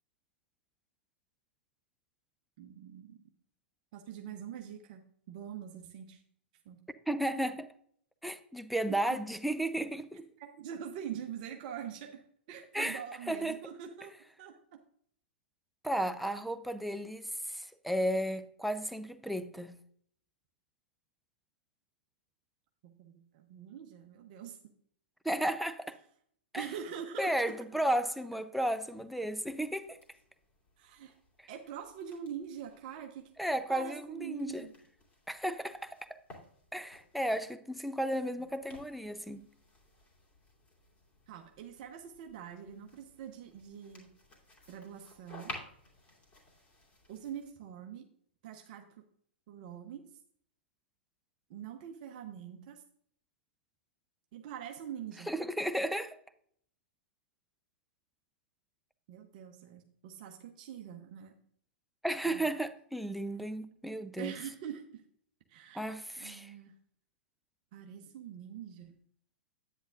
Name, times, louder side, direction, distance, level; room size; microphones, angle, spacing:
voice 1, 2.6-3.2 3.9-6.2 6.7-6.8 8.9-9.2 10.4-12.2 12.5-14.1 14.4-14.8 22.8-24.6 26.6-27.6 30.8-31.2 31.5-33.3 33.7-34.7 41.3-44.1 44.7-45.5 47.1-48.1 48.4-49.0 49.5-50.1 51.5-52.8 54.3-55.3 59.1-61.3 62.2-62.5 64.2-65.0 65.5-66.7 67.7-69.0, right 9 dB, 45° right, 0.9 m, -44 dB
voice 2, 7.1-7.7 8.2-10.3 12.7-13.0 13.3-13.6 15.8-19.8 25.2-26.0 26.5-26.7 27.2-30.0 33.4-34.7 35.3-36.0 36.7-39.4 55.3-56.2 62.0-64.3 65.7-66.5, right 1 dB, ahead, 0.5 m, -34 dB
sound 1, 29.3-37.5 38.4-47.5, left 2 dB, 25° left, 2.6 m, -55 dB
10.5 x 9.0 x 2.5 m
figure-of-eight pair, 105°, 6 cm